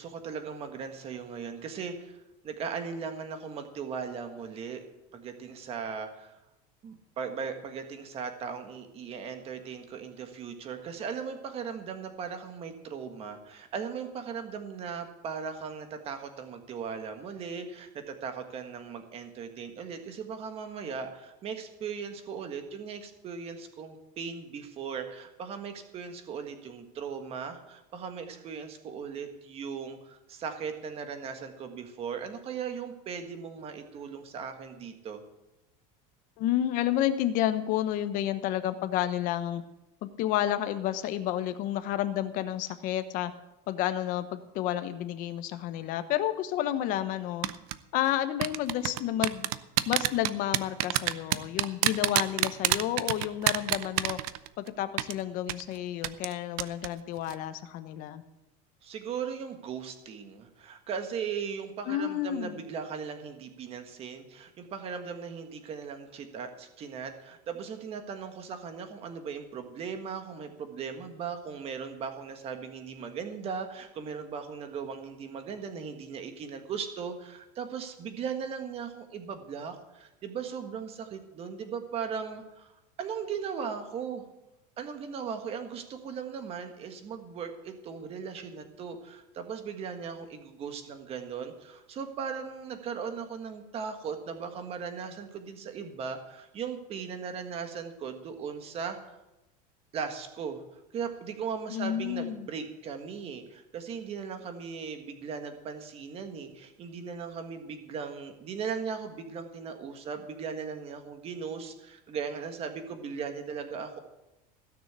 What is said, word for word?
Gusto ko talagang mag-rant sa'yo ngayon kasi nag-aalinlangan ako magtiwala muli pagdating sa pag ba pagdating sa taong i i-e-entertain ko in the future. Kasi alam mo yung pakiramdam na para kang may trauma, alam mo yung pakiramdam na para kang natatakot ng magtiwala muli, natatakot ka ng mag-entertain ulit kasi baka mamaya ma-experience ko ulit yung na-experience kong pain before. Baka ma-experience ko ulit yung trauma, baka ma-experience ko ulit yung sakit na naranasan ko before. Ano kaya yung puwede mong maitulong sa akin dito? Hmm, alam mo naintindihan ko 'no, yung ganyan talagang pag-aalinlangang magtiwala ka iba sa iba uli kung nakaramdam ka ng sakit sa pag-aano 'no, pagtiwalang ibinigay mo sa kanila. Pero gusto ko lang malaman 'no, ah, ano ba yung magdas na mag mas nagmamarka sa'yo, yung ginawa nila sa'yo o yung naramdaman mo pagkatapos nilang gawin sa'yo yun kaya nawalan ka ng tiwala sa kanila? Siguro yung ghosting. Kasi yung pakiramdam na Hmm, bigla ka nalang hindi pinansin, yung pakiramdam na hindi ka nalang chita chinat, tapos yung tinatanong ko sa kanya kung ano ba yung problema, kung may problema ba, kung meron ba akong nasabing hindi maganda, kung meron ba akong nagawang hindi maganda na hindi niya ikinagusto, tapos bigla na lang niya akong iba-block. 'Di ba sobrang sakit dun? 'Di ba parang, anong ginawa ko? Anong ginawa ko, eh, ang gusto ko lang naman is mag-work itong relasyon na 'to. Tapos bigla niya akong igo-ghost ng gano'n. So, parang nagkaroon ako ng takot na baka maranasan ko din sa iba yung pain na naranasan ko doon sa last ko. Kaya di ko nga masabing hmm. nag-break kami, eh, kasi hindi na lang kami bigla nagpansinan, eh. Hindi na lang kami biglang di na lang niya ako biglang kinausap, bigla na lang niya akong ginost. Kagaya nga ng sabi ko, bigla niya talaga ako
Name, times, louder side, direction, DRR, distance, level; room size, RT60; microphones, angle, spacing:
voice 1, 0.0-4.8 5.1-6.3 6.8-35.2 58.8-84.3 84.8-99.0 99.9-100.6 100.9-114.0, right 6 dB, 30° right, 7 dB, 1.6 m, -38 dB
voice 2, 36.4-39.6 40.0-43.3 43.7-47.5 47.9-49.5 49.9-54.2 54.6-58.2 61.9-62.6 101.7-102.5, left 12 dB, 45° left, 10 dB, 1.0 m, -30 dB
sound 1, 47.4-47.7 48.4-54.7 55.0-55.1 55.5-55.6 56.0-56.3 56.6-56.9 57.2-57.3, right 16 dB, 70° right, 0.7 m, -26 dB
16.0 x 6.7 x 8.1 m, 0.96 s
cardioid pair, 165°, 20 cm